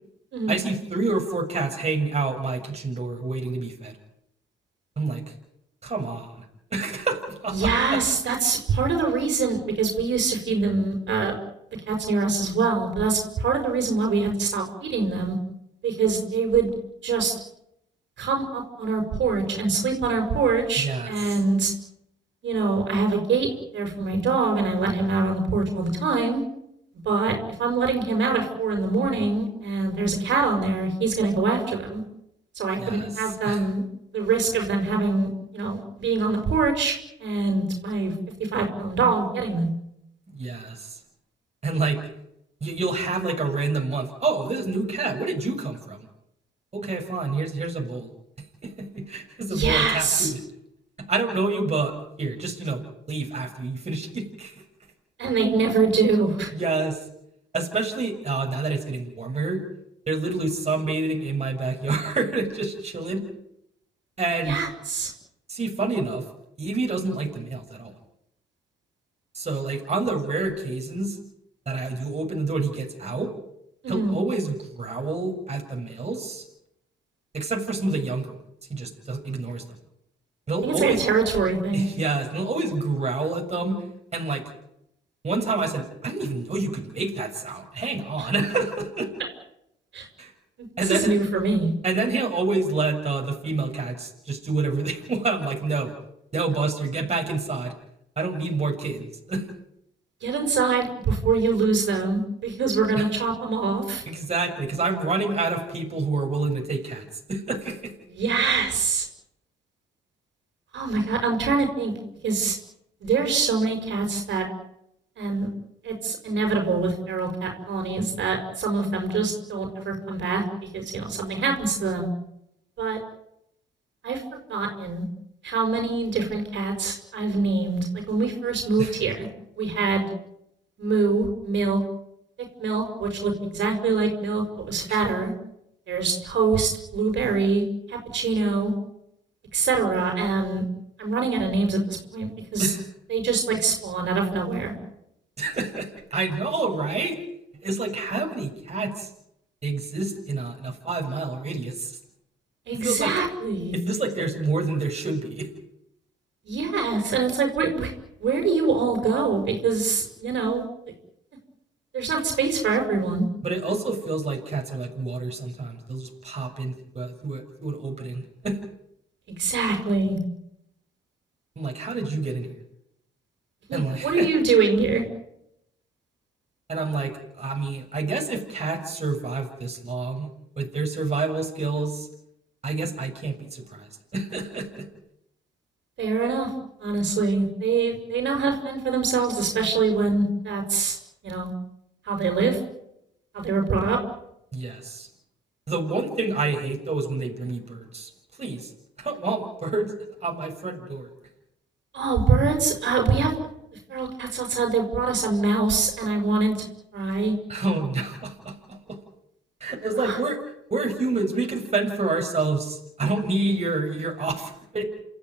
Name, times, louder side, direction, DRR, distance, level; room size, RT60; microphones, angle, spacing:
voice 1, 0.5-3.9 5.0-5.3 5.8-6.5 6.7-8.0 20.8-21.1 32.8-33.1 33.4-33.6 40.3-41.0 41.6-42.0 42.6-46.1 46.7-48.1 48.6-50.4 51.1-54.5 56.5-57.0 57.5-59.6 60.1-63.2 64.2-64.6 65.5-66.2 66.6-67.9 69.3-71.2 71.7-73.3 73.9-76.4 77.3-78.4 78.7-79.6 80.5-81.0 81.7-83.8 84.1-84.4 85.2-89.1 90.2-90.3 90.8-91.1 91.8-95.9 96.3-97.7 98.2-99.4 103.0-103.1 104.1-107.9 128.8-129.0 134.9-135.0 142.6-142.8 145.4-147.2 147.6-149.1 149.6-152.0 152.8-153.1 153.7-155.5 163.4-168.6 171.6-172.6 173.7-174.3 176.7-180.3 180.6-182.1 182.6-184.9 194.5-195.1 195.7-198.1 198.4-198.7 199.0-199.9 200.2-201.1 207.5-209.0 209.6-210.4 210.7-214.8, right 3 dB, 35° right, 1 dB, 7.2 m, -28 dB
voice 2, 7.5-11.3 11.9-15.4 15.8-16.7 17.0-17.3 18.2-21.7 22.4-23.5 23.7-26.4 27.0-32.0 32.6-33.8 34.1-36.9 37.2-38.1 38.5-39.7 49.5-50.3 55.2-56.5 64.4-65.1 73.8-74.2 80.6-81.9 89.9-90.1 90.9-91.7 100.2-104.0 108.1-109.0 110.7-111.9 112.2-112.5 113.0-114.5 115.2-115.5 115.8-122.1 122.8-123.0 124.0-125.0 125.4-129.3 129.6-130.0 130.8-131.8 132.6-135.3 135.9-138.7 139.5-140.6 141.0-142.7 143.1-144.7 152.7-153.8 156.4-157.9 158.2-160.6 161.9-163.3 169.4-170.2 173.7-175.0 186.0-186.5 186.8-191.0 191.2-191.5 192.1-192.6 193.3-194.0 201.9-203.3 203.9-206.5 206.9-207.3 210.0-210.2, right 4 dB, 65° right, 3 dB, 6.1 m, -24 dB
28.5 x 14.0 x 9.6 m, 0.80 s
cardioid pair, 90°, 20 cm